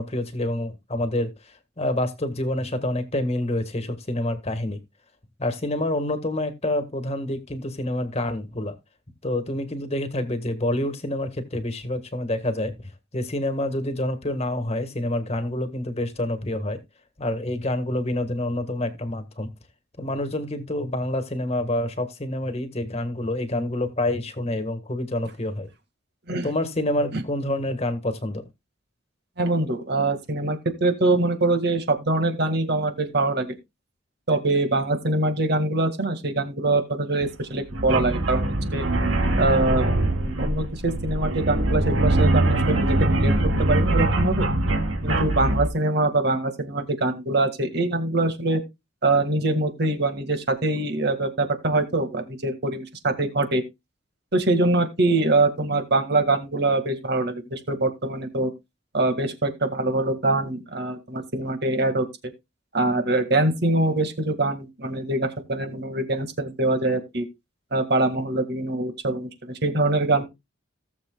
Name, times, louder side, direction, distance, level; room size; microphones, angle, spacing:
voice 1, 0.0-1.3 1.8-4.8 5.4-8.7 9.2-12.7 13.1-16.8 17.2-19.5 20.0-25.7 26.4-28.5, left 1 dB, 30° left, 1.6 m, -27 dB
voice 2, 29.4-33.5 34.3-38.9 39.4-43.3 43.6-44.5 45.0-48.6 49.0-53.6 54.3-58.5 58.9-62.0 62.7-67.2 67.7-70.2, right 2 dB, 55° right, 1.9 m, -24 dB
sound 1, 37.7-45.7, right 1 dB, 80° right, 2.1 m, -22 dB
18.0 x 7.3 x 2.3 m
head